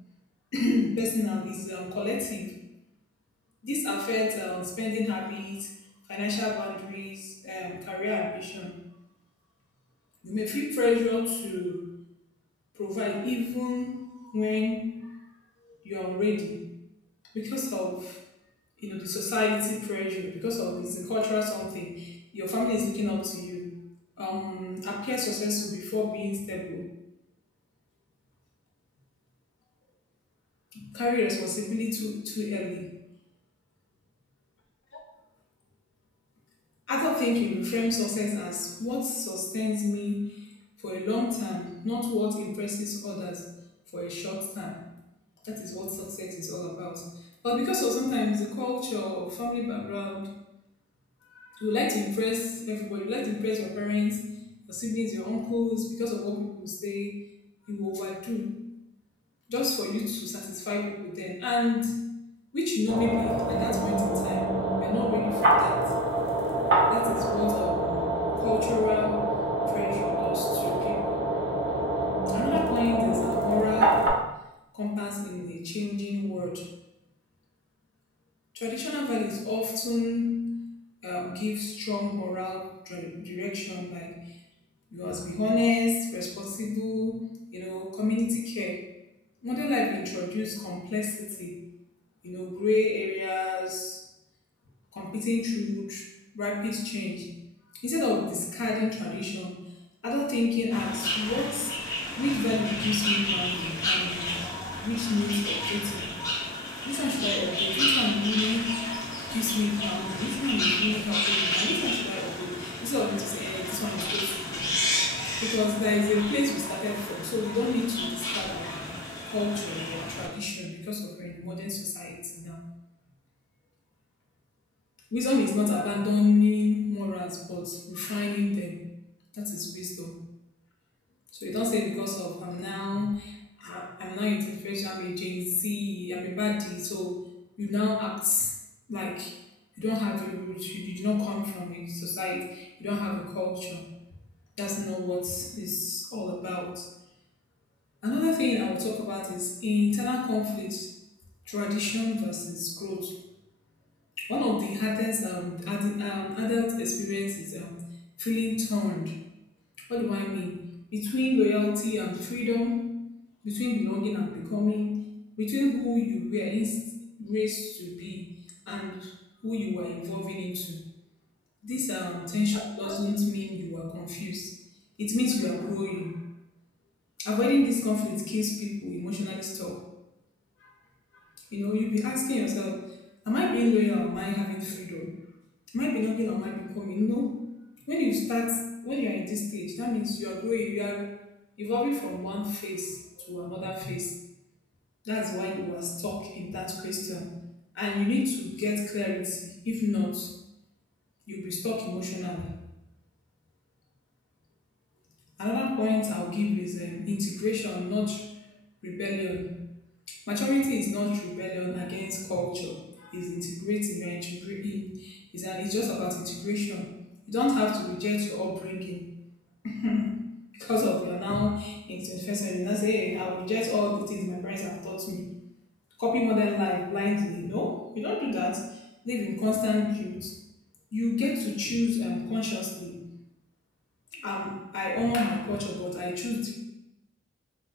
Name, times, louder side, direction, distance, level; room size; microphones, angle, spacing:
voice 1, 0.5-2.6 3.6-5.7 6.1-8.8 10.2-11.9 12.8-15.2 15.8-16.7 17.3-18.2 18.8-23.8 24.2-26.9 30.7-32.9 36.9-40.4 40.8-43.6 43.9-44.9 45.4-50.3 51.3-54.4 54.7-57.2 57.7-58.6 59.5-62.2 62.5-64.5 64.8-65.9 66.9-69.4 69.7-71.2 72.3-74.1 74.7-76.7 78.5-80.7 81.0-84.4 84.9-88.9 89.4-91.6 92.2-94.0 94.9-96.1 96.3-97.4 97.8-99.7 100.0-101.7 102.2-104.4 104.8-106.1 106.8-109.0 109.3-114.7 115.4-118.9 119.3-122.7 125.1-128.9 129.3-130.2 131.4-137.2 137.6-138.5 138.9-139.3 139.8-143.9 144.6-146.9 148.0-150.9 151.5-153.1 154.2-159.2 159.9-163.1 163.4-165.1 165.4-168.3 168.7-169.1 169.4-170.9 171.6-174.5 175.0-176.3 177.2-179.8 181.5-183.0 183.3-185.2 185.7-187.5 187.9-191.1 191.6-194.2 195.0-197.4 197.7-200.3 201.3-202.6 205.4-208.3 208.8-209.7 210.1-216.9 217.3-219.2 219.6-220.3 220.5-225.3 226.0-230.3 230.9-233.1 234.1-236.5, left 3 dB, 85° left, 0.5 m, -30 dB
sound 1, 62.9-74.1, right 1 dB, 60° right, 0.6 m, -26 dB
sound 2, 100.7-120.3, left 1 dB, 20° left, 0.4 m, -31 dB
3.9 x 2.2 x 2.4 m
head